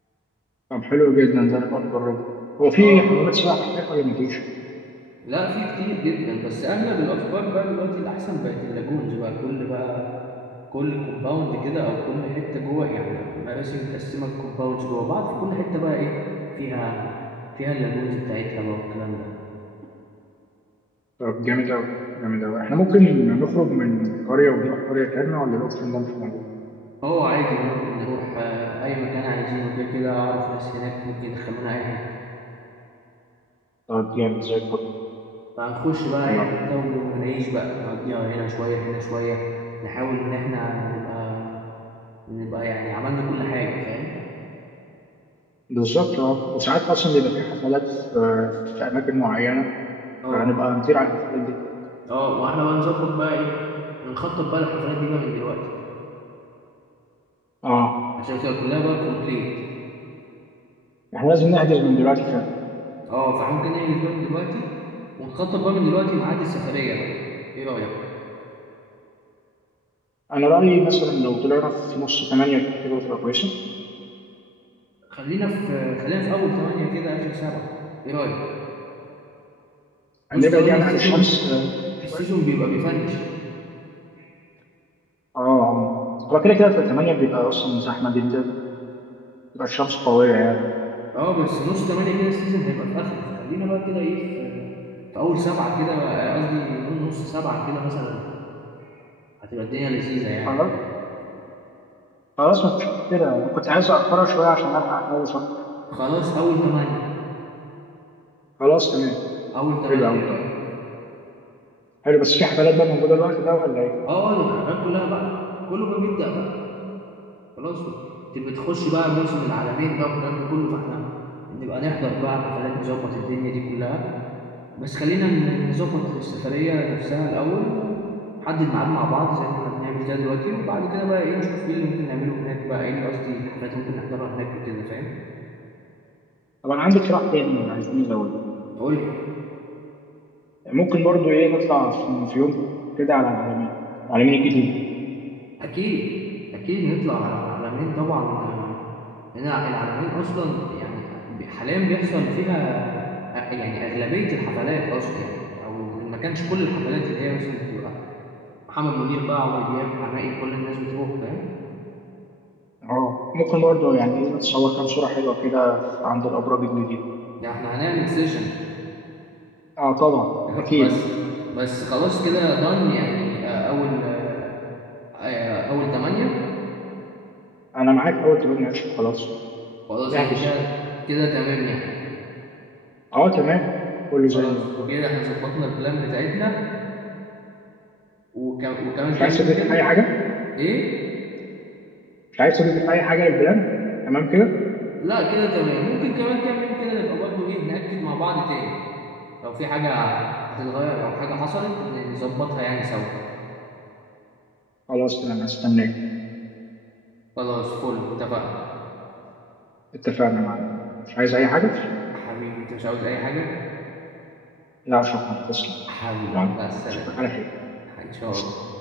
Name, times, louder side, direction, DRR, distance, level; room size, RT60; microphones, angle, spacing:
voice 1, 0.7-2.2 2.6-4.4 21.2-21.9 22.2-26.4 33.9-34.8 36.3-36.5 45.7-47.8 48.1-48.5 48.8-49.7 50.3-51.5 57.6-57.9 61.1-62.4 70.3-73.5 80.3-81.7 82.1-82.2 85.3-85.9 86.3-88.5 89.5-90.6 100.5-100.7 102.4-105.4 108.6-109.2 109.9-110.4 112.0-113.9 136.6-138.3 140.6-142.6 143.0-143.7 144.1-144.7 162.8-167.0 169.8-170.3 170.7-171.0 172.3-172.4 177.7-179.3 180.1-180.5 183.1-183.7 184.1-184.9 189.2-190.1 192.3-193.6 194.1-194.5 204.9-205.9 210.0-210.6 211.2-211.9 214.9-215.7 216.3-216.5 217.2-217.4 218.3-218.4, equal, 10° left, 3 dB, 1.3 m, -19 dB
voice 2, 2.8-3.1 5.2-10.1 10.7-16.1 16.5-17.1 17.6-19.3 27.0-32.0 35.6-39.4 39.8-41.6 42.3-44.1 50.2-50.5 52.1-53.5 54.0-55.6 58.2-59.5 63.1-64.7 65.2-67.1 67.6-67.9 75.1-77.6 78.0-78.4 80.3-81.3 82.0-83.2 91.1-94.6 95.1-98.2 99.5-100.6 105.9-107.0 109.5-110.5 114.1-115.3 115.7-116.5 117.6-118.0 118.3-121.0 121.5-124.0 124.7-128.1 128.4-135.1 138.8-139.1 145.6-146.1 146.5-148.7 149.3-153.0 153.3-157.9 158.7-161.5 167.4-168.5 170.5-171.0 171.5-174.5 175.1-176.4 179.9-180.6 181.1-181.9 184.3-184.6 184.9-186.6 188.3-189.8 190.6-190.9 195.0-198.8 199.4-200.2 200.5-203.1 207.4-208.5 212.1-213.5 215.9-217.1 217.9-218.4, right 1 dB, 20° right, -5 dB, 2.2 m, -24 dB
20.0 x 18.0 x 9.1 m, 2.9 s
head